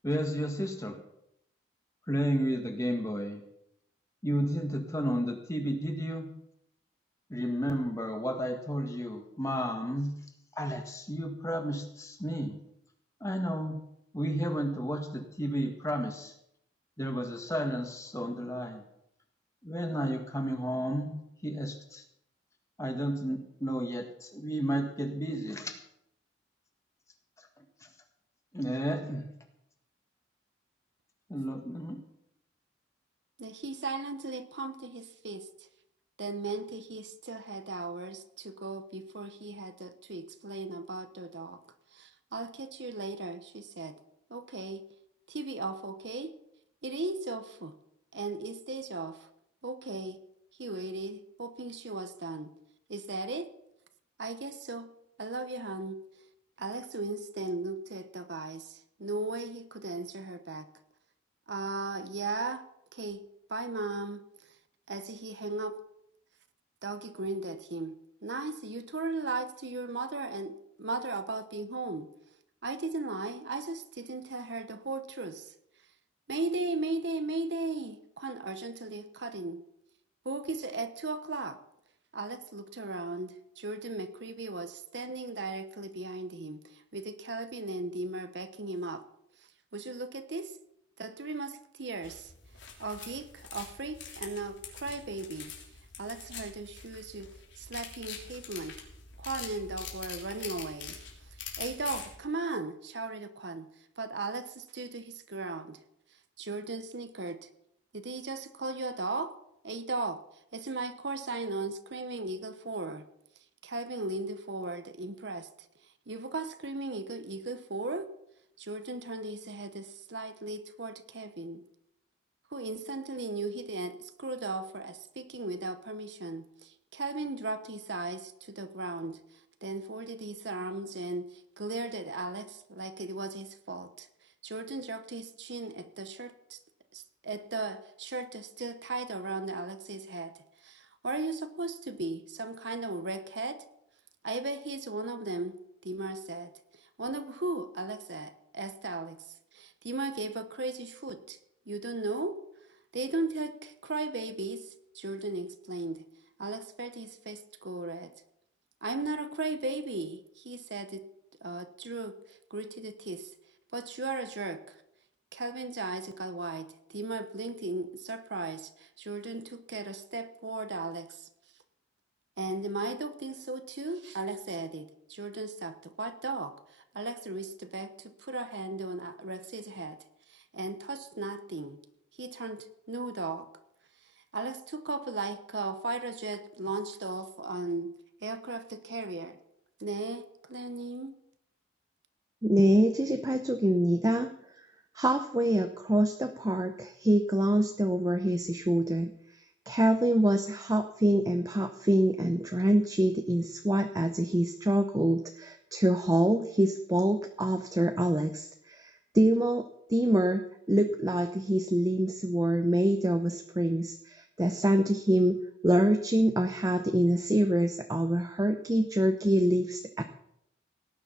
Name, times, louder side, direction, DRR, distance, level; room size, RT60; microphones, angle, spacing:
voice 1, 0.0-1.0 2.1-3.4 4.2-6.3 7.3-10.1 10.5-12.6 13.2-13.8 14.1-16.3 17.0-18.8 19.6-21.2 21.4-22.0 22.8-25.8 27.8-27.9 28.5-29.3 31.3-32.0, equal, 15° left, 5 dB, 1.7 m, -32 dB
voice 2, 33.4-35.5 36.2-41.6 41.9-43.9 44.3-44.8 45.3-46.3 46.8-47.7 48.1-49.2 49.6-50.2 50.6-52.5 52.9-53.5 54.2-54.9 55.2-56.0 56.6-60.7 61.5-62.6 62.9-63.2 63.5-64.2 64.9-65.8 66.8-68.0 68.2-72.1 72.6-75.4 76.3-79.6 80.2-81.6 82.1-86.6 86.9-89.0 89.7-90.5 91.0-92.3 92.8-95.5 96.0-97.3 97.6-98.7 99.2-101.0 101.6-103.7 104.0-105.8 106.4-107.4 107.9-109.3 109.6-110.2 110.5-113.0 113.6-115.5 116.1-118.1 118.6-121.6 122.5-129.2 129.6-131.3 131.6-134.1 134.4-136.6 136.9-140.3 140.6-143.6 144.2-145.5 145.8-146.5 147.0-149.2 149.5-151.4 151.7-152.3 152.9-154.7 154.9-156.0 156.4-158.1 158.8-161.0 161.4-163.3 163.7-164.6 165.3-171.3 172.4-176.5 176.9-180.0 180.3-181.8 182.2-183.5 184.3-187.9 188.2-189.4 189.8-191.2, right 3 dB, 65° right, 10 dB, 1.1 m, -36 dB
sound 1, 92.0-102.2, left 6 dB, 75° left, 3.5 m, -45 dB
voice 3, 192.4-194.3 194.9-199.1 199.7-209.6 209.9-220.0, right 1 dB, 20° right, 6 dB, 0.7 m, -26 dB
18.0 x 9.9 x 5.7 m, 0.76 s
head